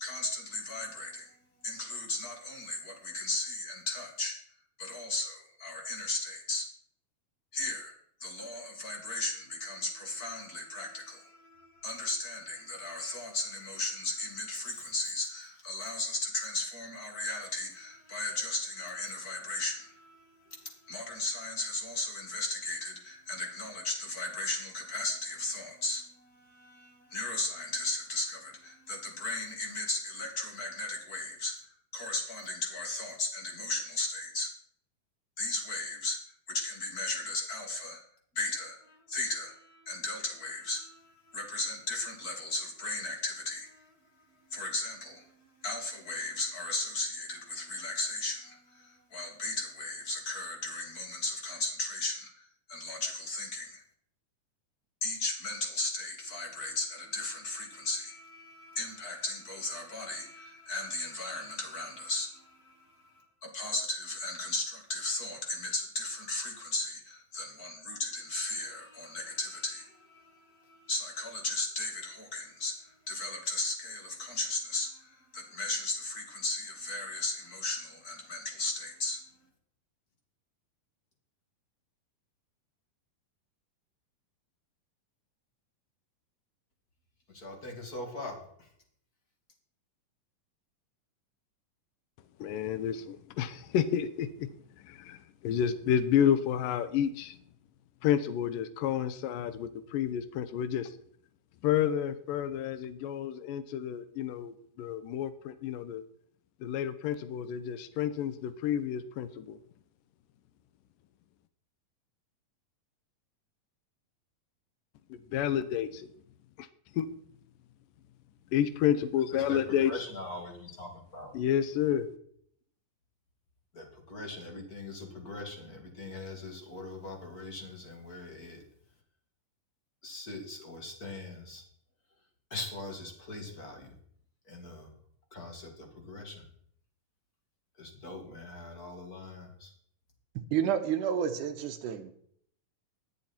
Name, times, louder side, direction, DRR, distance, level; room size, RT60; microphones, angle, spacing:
voice 1, 0.0-1.4 1.6-4.4 4.8-6.7 7.5-34.5 35.4-36.2 36.5-38.0 38.3-43.9 44.5-53.8 55.0-79.2 87.3-88.7 119.5-121.3 123.7-128.6 130.0-131.6 132.5-133.9 134.5-134.9 135.3-136.4 137.8-139.7, left 2 dB, 30° left, 2 dB, 2.5 m, -36 dB
voice 2, 92.4-94.5 94.8-97.4 98.0-100.9 101.6-104.5 104.8-106.0 106.6-109.6 115.1-116.1 116.6-116.7 116.9-117.1 118.5-120.0 121.3-122.1, left 9 dB, 80° left, 12 dB, 2.5 m, -30 dB
voice 3, 140.5-142.1, right 8 dB, 75° right, 8 dB, 2.3 m, -30 dB
22.0 x 7.6 x 4.4 m, 0.64 s
omnidirectional pair, 3.9 m